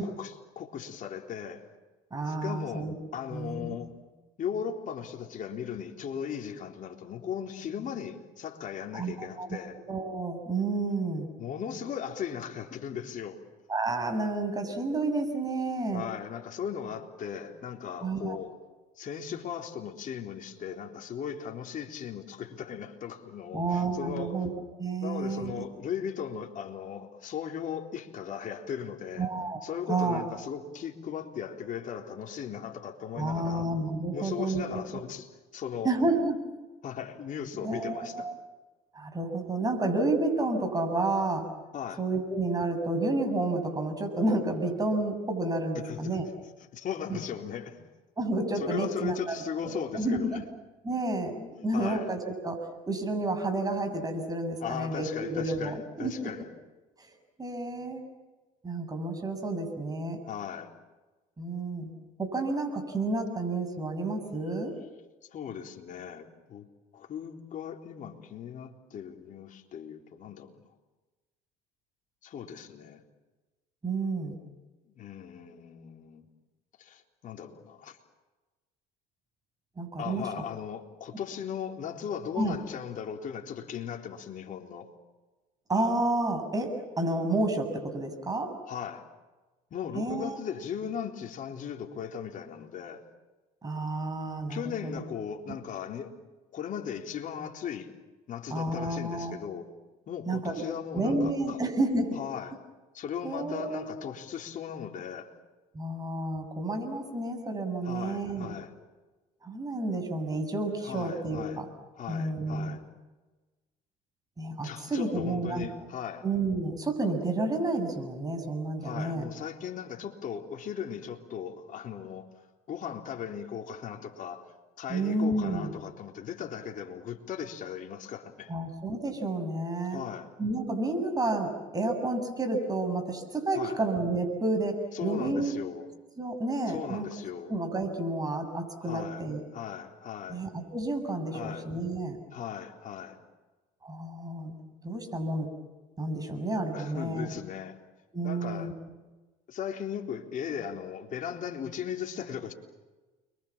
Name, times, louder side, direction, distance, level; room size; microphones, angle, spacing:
voice 1, 0.0-1.6 2.3-3.9 4.4-9.8 11.4-13.4 15.9-18.6 19.0-24.4 25.0-29.3 29.6-33.7 34.1-35.9 36.8-38.3 41.7-42.0 45.8-46.2 46.7-47.8 48.6-50.4 51.7-52.1 54.6-56.5 60.3-60.7 65.3-66.7 66.9-70.7 72.2-73.0 74.9-76.3 76.8-78.0 80.0-84.9 88.7-89.1 89.7-93.0 94.5-96.1 96.5-97.9 98.3-99.7 100.1-101.6 102.2-102.6 102.9-105.3 107.8-108.7 110.8-111.6 112.0-112.8 114.6-116.2 118.8-122.3 122.7-124.4 124.8-128.5 129.9-130.3 133.5-133.8 134.9-135.9 136.7-137.5 138.8-139.2 139.5-140.4 141.3-141.7 142.3-143.2 146.7-147.8 148.2-148.7 149.5-152.5, left 8 dB, 50° left, 3.9 m, -37 dB
voice 2, 2.1-2.9 3.3-3.7 8.9-9.6 9.9-11.3 13.7-16.0 18.0-18.4 23.5-24.5 24.8-25.6 29.2-29.6 29.9-30.3 33.1-35.0 35.8-36.4 37.5-38.3 38.9-41.5 42.0-46.3 47.1-47.2 48.2-49.4 49.6-50.4 50.8-56.3 57.0-57.1 57.4-58.0 58.6-60.2 61.4-61.9 62.2-64.7 73.8-74.4 79.8-80.3 82.4-82.6 85.7-88.5 89.9-90.4 93.6-95.0 98.5-99.4 100.3-100.6 100.9-102.2 103.2-103.8 105.7-108.5 109.4-111.7 112.1-112.8 114.4-115.7 116.2-119.3 124.9-125.7 128.5-130.0 130.4-135.6 136.2-137.1 137.5-139.4 140.3-142.2 143.8-144.5 144.8-145.5 146.0-147.3 148.1-148.7, right 2 dB, 20° right, 7.5 m, -30 dB
30.0 x 24.0 x 7.5 m
supercardioid pair, 85°, 17 cm